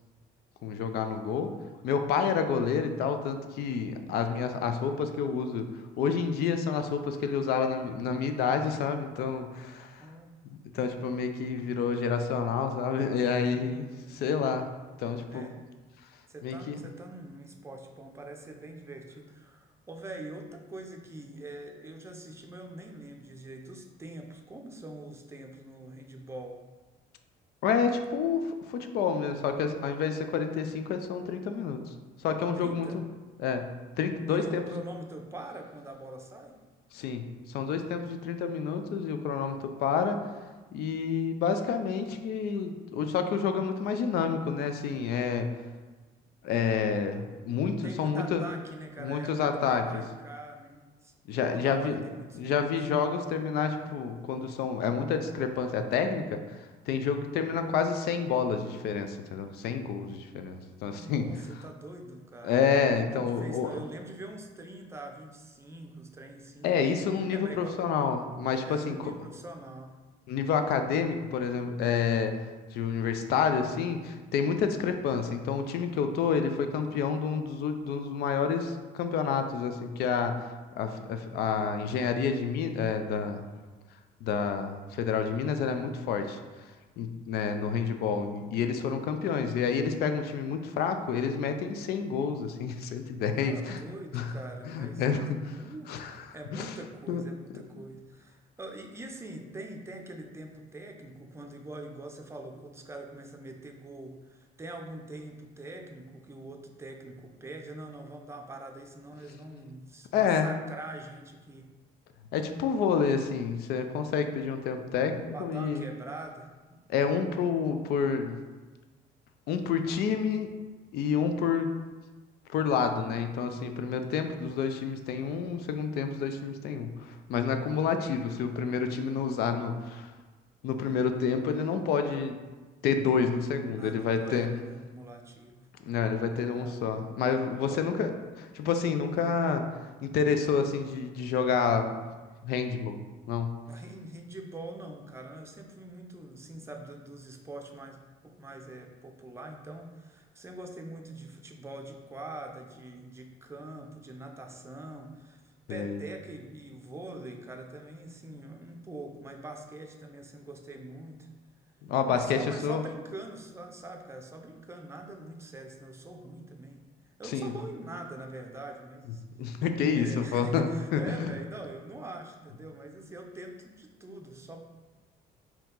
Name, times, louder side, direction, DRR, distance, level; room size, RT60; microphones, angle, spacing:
voice 1, 0.6-1.5 1.8-5.7 6.0-10.0 10.5-14.7 15.0-15.5 16.4-16.8 27.6-31.8 32.2-33.0 33.4-33.6 34.0-34.8 36.9-40.2 40.7-45.5 46.4-48.4 49.0-50.0 51.3-52.0 52.4-61.3 62.4-63.7 66.6-69.1 70.3-72.3 72.7-83.4 84.2-86.4 87.0-93.8 94.1-94.3 94.7-95.6 95.9-96.1 96.5-96.7 97.1-97.2 110.1-110.5 112.3-115.8 116.9-118.4 119.5-120.5 120.9-121.7 122.5-130.1 130.6-132.4 132.8-134.5 135.9-138.1 138.4-139.6 140.0-141.9 142.4-143.0 143.3-143.5 155.7-156.0 161.8-162.8 167.2-167.5 169.4-171.3, left 6 dB, 70° left, 7 dB, 0.4 m, -29 dB
voice 2, 10.0-10.3 13.5-14.3 15.3-15.6 16.3-26.6 32.5-33.0 34.3-36.6 47.8-51.1 51.5-52.7 60.9-62.6 62.9-66.7 67.3-67.8 68.6-70.0 93.4-111.8 115.3-116.8 133.7-135.7 136.3-136.8 137.7-137.8 143.7-161.3 162.1-166.9 167.2-169.6 169.9-174.6, right 2 dB, 15° right, 3 dB, 0.5 m, -44 dB
4.5 x 2.8 x 3.8 m, 1.3 s
cardioid pair, 110°, 17 cm